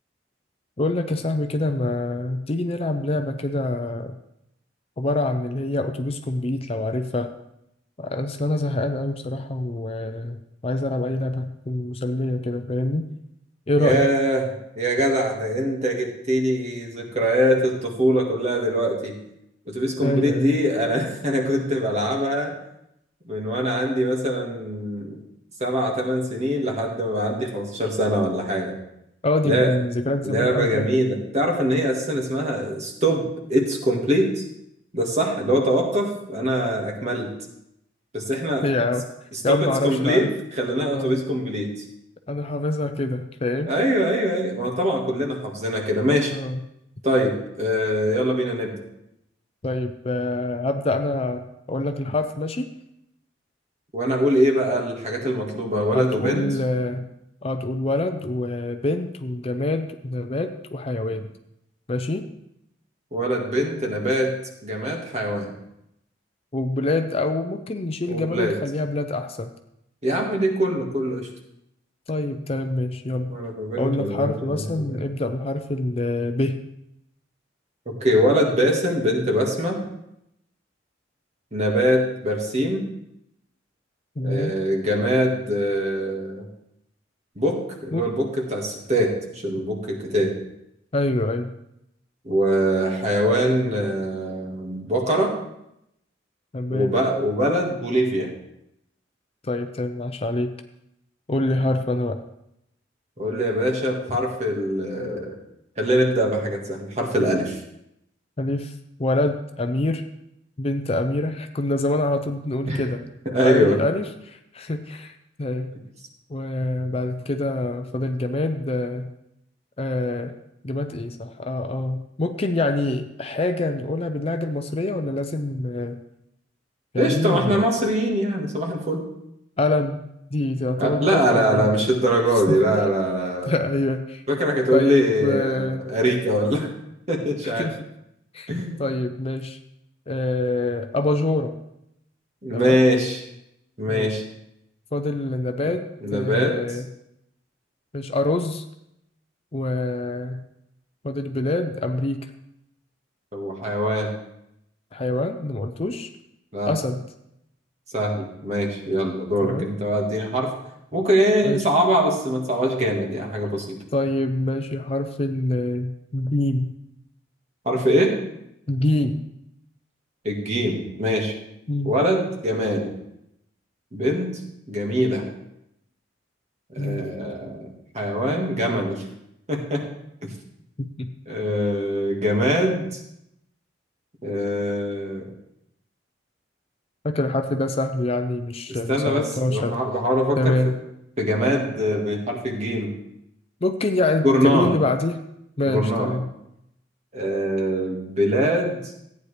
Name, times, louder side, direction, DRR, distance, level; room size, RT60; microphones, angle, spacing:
voice 1, 0.8-4.2 5.0-7.3 8.0-13.1 13.7-14.1 20.0-20.6 29.2-30.9 38.6-39.0 39.4-40.3 40.9-41.2 42.3-43.7 46.3-46.6 49.6-52.7 55.9-57.1 57.4-61.3 61.9-62.2 66.5-69.5 72.1-73.4 73.8-76.6 84.2-84.6 87.9-88.1 90.9-91.5 96.5-96.9 99.4-100.5 101.3-102.2 108.4-108.7 109.0-110.0 110.6-113.0 113.4-115.1 115.4-115.7 116.3-119.1 119.8-120.4 120.6-126.0 126.9-127.6 129.6-130.1 130.3-131.7 132.3-132.7 133.5-134.2 134.7-135.8 137.6-137.9 138.3-138.5 138.8-139.6 140.1-141.5 142.5-142.8 143.9-144.2 144.9-145.8 146.1-146.8 147.9-148.6 149.5-150.4 151.0-152.3 154.9-156.1 156.7-157.0 159.4-159.7 161.4-161.7 163.9-166.7 168.7-169.2 171.7-171.9 176.8-177.0 180.8-181.1 187.0-189.8 190.4-190.8 193.6-195.2 195.6-196.3, left 2 dB, 30° left, 7 dB, 0.6 m, -25 dB
voice 2, 13.8-14.4 14.8-19.2 19.7-22.5 23.3-25.2 25.6-28.7 29.4-29.8 30.2-34.4 34.9-37.3 38.1-38.7 39.5-40.2 40.6-41.7 43.7-46.3 47.0-48.7 53.9-56.5 63.1-64.3 64.6-65.5 68.1-68.6 70.0-71.3 73.3-75.0 77.9-79.8 81.5-82.9 84.2-86.5 87.4-90.3 92.2-95.3 96.7-98.3 103.2-105.3 105.8-107.6 112.7-112.8 113.3-113.8 127.0-129.0 130.8-133.5 134.3-136.7 137.1-137.7 138.5-138.8 142.4-143.2 143.8-144.2 146.0-146.5 153.3-154.1 156.5-156.7 157.9-160.5 160.9-163.8 167.7-168.2 170.2-171.3 171.8-172.9 173.9-174.3 174.7-175.2 176.7-177.7 177.9-179.0 179.5-179.8 181.3-183.0 184.2-185.3 188.9-190.7 191.2-192.9 194.2-194.8 195.6-196.1 197.1-198.9, equal, 35° right, 1 dB, 1.8 m, -23 dB
14.5 x 9.4 x 3.3 m, 0.80 s
head